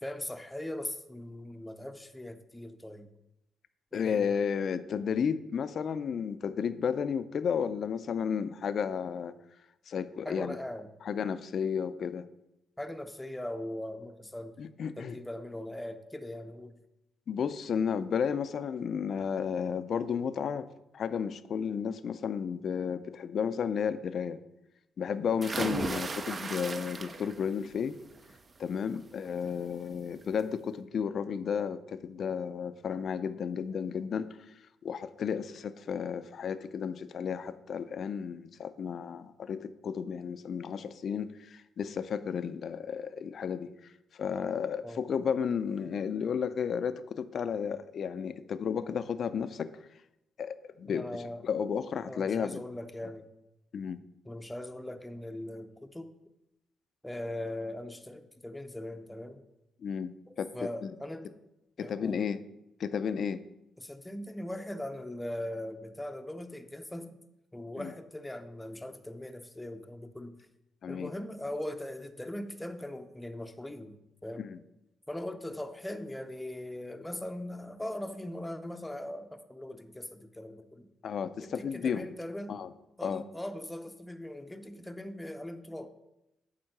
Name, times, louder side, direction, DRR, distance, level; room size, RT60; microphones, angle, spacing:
voice 1, 0.0-3.1 3.9-4.4 10.2-10.9 12.8-14.5 15.0-16.7 44.8-45.1 50.9-51.4 52.1-53.2 54.3-56.1 57.0-59.4 60.3-61.3 61.8-62.3 63.8-67.2 67.5-70.4 70.9-74.0 74.2-74.5 75.1-80.9 81.4-82.6 83.0-85.9, left 1 dB, 10° left, 7 dB, 0.6 m, -40 dB
voice 2, 3.9-9.3 9.9-10.6 11.0-12.3 14.6-15.2 17.3-20.7 20.9-24.4 25.0-28.0 28.6-34.4 34.8-49.7 50.4-52.6 53.7-54.0 59.8-60.5 60.8-60.9 61.8-62.4 62.8-63.4 67.8-67.9 70.8-71.1 74.4-74.6 81.0-82.1 82.5-82.7 83.0-83.2, left 7 dB, 55° left, 13 dB, 0.4 m, -33 dB
sound 1, 25.4-27.5 27.9-28.3 29.7-29.8 30.2-30.3, right 4 dB, 35° right, 0.6 m, -36 dB
8.7 x 3.7 x 6.5 m, 0.90 s
cardioid pair, 90°, 0 cm